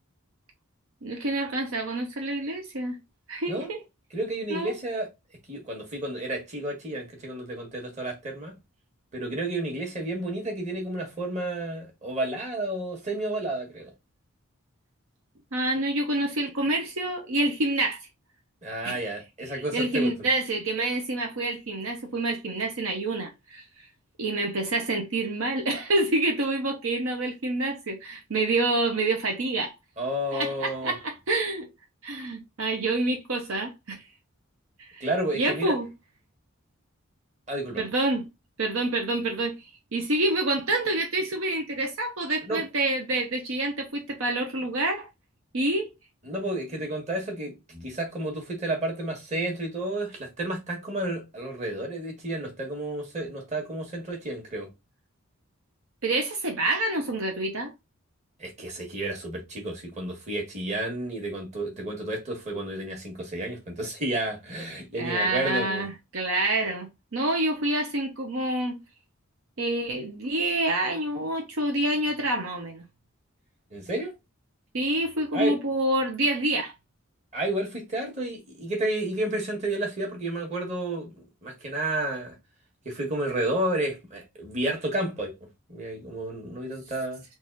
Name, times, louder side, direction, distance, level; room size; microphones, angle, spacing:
voice 1, 1.0-3.0 3.3-3.8 4.5-4.7 15.5-18.0 18.8-19.1 19.7-23.6 24.2-29.7 30.3-31.7 32.0-34.0 34.8-35.1 35.3-35.9 37.8-38.3 38.6-39.5 39.9-45.1 45.5-45.9 56.0-57.7 65.0-68.8 69.6-72.8 74.7-76.7, right 2 dB, 70° right, 0.8 m, -27 dB
voice 2, 4.1-5.1 5.5-8.5 9.1-13.9 18.6-20.1 30.0-30.9 35.0-35.7 37.5-37.8 42.5-42.6 46.2-54.7 58.4-65.9 73.7-74.1 75.3-75.6 77.3-82.3 82.8-85.3 85.7-87.2, right 1 dB, 35° right, 1.5 m, -31 dB
3.9 x 2.4 x 3.8 m
head